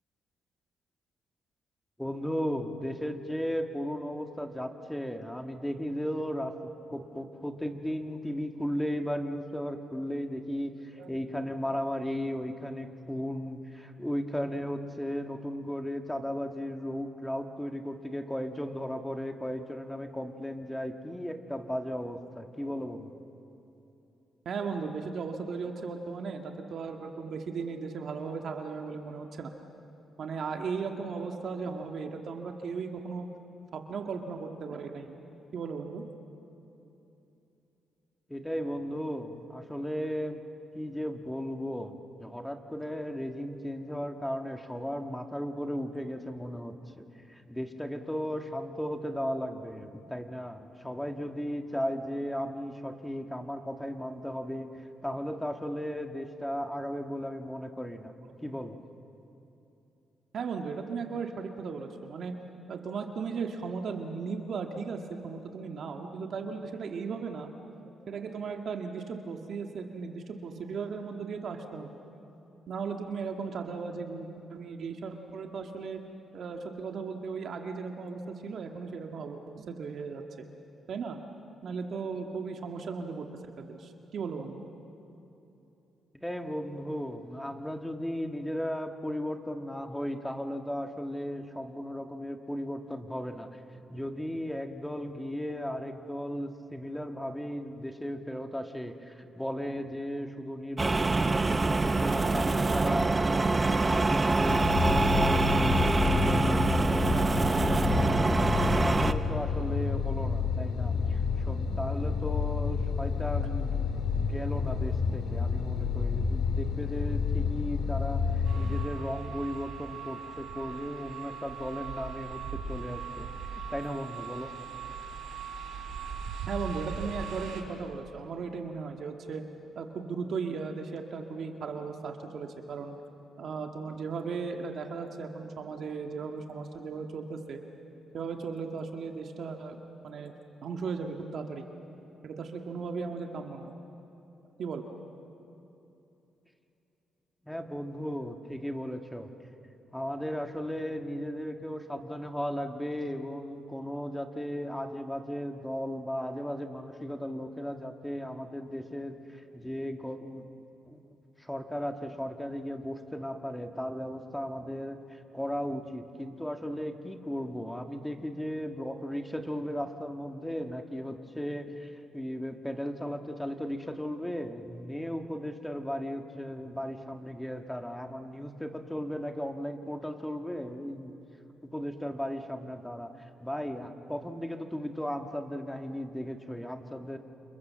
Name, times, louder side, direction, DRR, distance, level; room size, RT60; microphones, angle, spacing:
voice 1, 2.0-23.2 38.3-40.4 40.7-58.1 58.4-58.8 86.1-93.5 93.7-103.2 103.7-113.9 114.1-124.5 147.4-149.3 149.9-160.4 160.8-181.1 181.6-183.1 183.4-187.2, equal, 5° left, 5 dB, 1.7 m, -36 dB
voice 2, 24.5-29.5 30.2-33.3 33.7-35.2 35.5-36.1 60.3-62.3 62.7-67.5 68.1-71.9 72.7-76.0 76.3-80.2 80.9-81.2 81.6-83.3 83.6-84.6 126.5-129.4 129.8-133.0 133.4-137.6 138.1-139.8 140.0-140.3 140.6-141.7 142.2-143.7 144.6-144.8, right 5 dB, 60° right, 4 dB, 1.8 m, -36 dB
sound 1, 100.8-109.1, right 3 dB, 20° right, 0.9 m, -25 dB
sound 2, 104.5-118.9, left 5 dB, 85° left, 1.9 m, -29 dB
sound 3, 118.4-127.6, right 5 dB, 85° right, 3.6 m, -40 dB
29.0 x 27.5 x 7.5 m, 2.9 s
cardioid pair, 120°, 0 cm